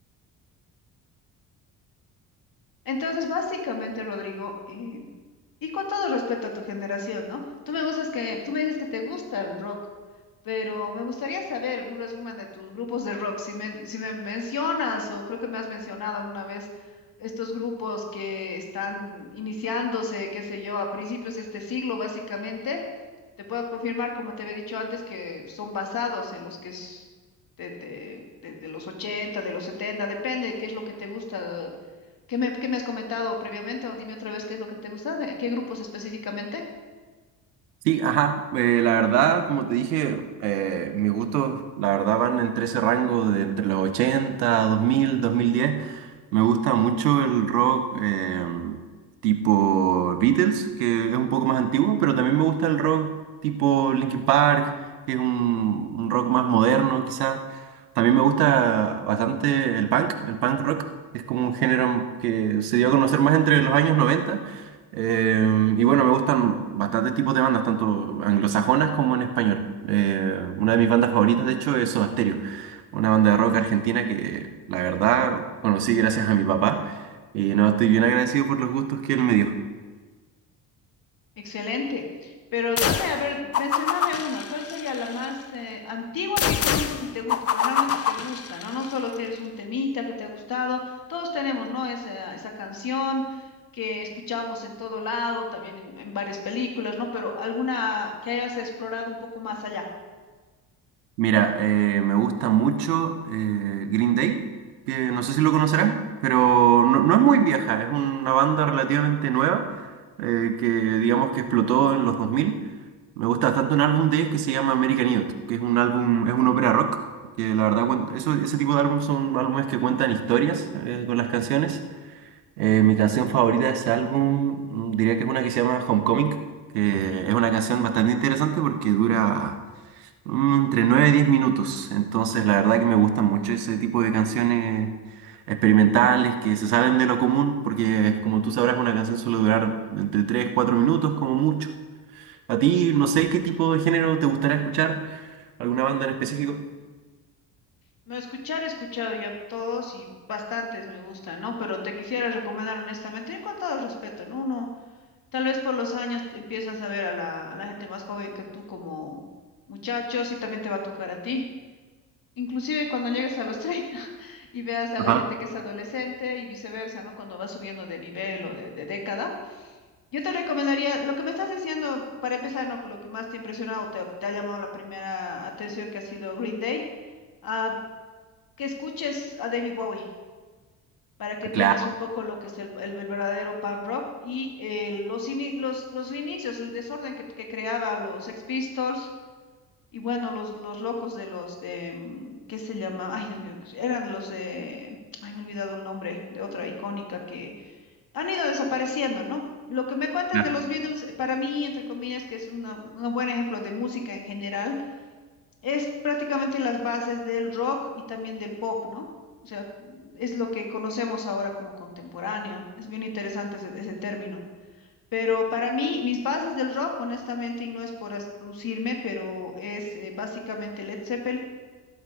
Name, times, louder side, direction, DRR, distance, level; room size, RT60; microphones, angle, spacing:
voice 1, 2.9-5.0 5.6-9.8 10.4-16.7 17.2-22.8 23.4-27.0 27.6-31.7 32.3-36.6 81.4-93.5 93.7-99.8 148.1-154.7 155.3-159.2 159.7-161.5 162.4-169.7 170.1-176.8 177.4-177.8 178.6-180.1 181.2-189.1 189.9-197.5 198.1-199.4 199.7-204.8 205.6-209.1 209.4-214.4 215.1-221.4, left 4 dB, 45° left, 3 dB, 2.6 m, -31 dB
voice 2, 37.8-48.8 49.2-53.1 53.4-54.7 55.1-57.6 58.0-60.9 61.1-77.1 77.3-79.5 101.2-104.5 104.9-109.8 110.2-112.5 113.2-117.0 117.4-121.8 122.6-126.4 126.7-129.6 130.3-135.0 135.2-141.7 142.1-145.2 145.6-146.6 165.1-165.3 181.5-181.7 200.3-200.4, right 10 dB, 80° right, 9 dB, 1.0 m, -22 dB
sound 1, 82.8-83.2 83.5-85.3 86.4-89.0, left 9 dB, 30° left, 0.7 m, -26 dB
15.5 x 12.5 x 3.8 m, 1.4 s
hypercardioid pair, 55°, 46 cm